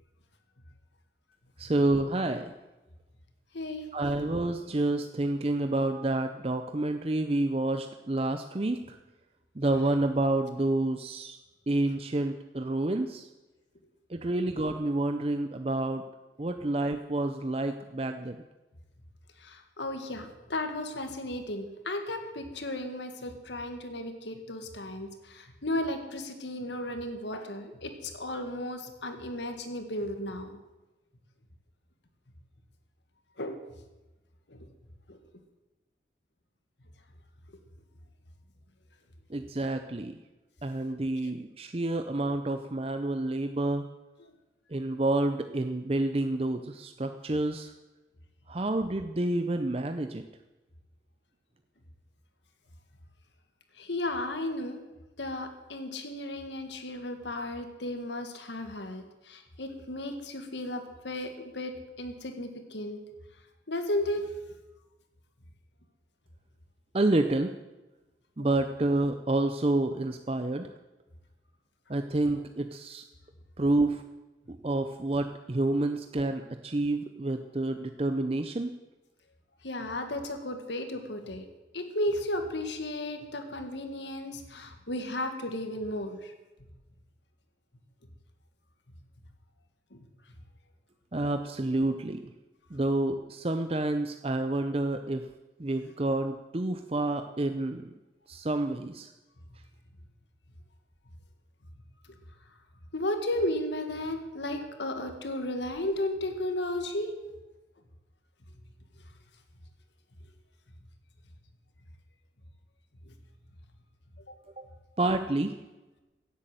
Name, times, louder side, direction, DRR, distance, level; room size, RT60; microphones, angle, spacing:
voice 1, 1.6-2.5 3.9-9.0 9.6-11.4 11.7-13.3 14.1-16.0 16.4-18.4 39.3-40.1 40.6-43.9 44.7-47.7 48.5-50.2 66.9-67.5 68.4-70.7 71.9-73.0 73.6-74.0 74.5-78.7 91.1-92.3 92.7-95.3 95.6-97.9 98.3-99.1 114.6-114.7 115.0-115.5, right 2 dB, 30° right, 7 dB, 0.6 m, -29 dB
voice 2, 3.5-3.9 19.4-30.5 33.4-33.6 34.5-34.6 35.1-35.2 53.8-54.8 55.2-61.7 62.0-63.0 63.7-64.2 79.6-81.5 81.7-86.3 89.9-90.0 102.9-107.1, left 1 dB, 75° left, 6 dB, 1.9 m, -34 dB
16.5 x 8.3 x 7.7 m, 1.1 s
head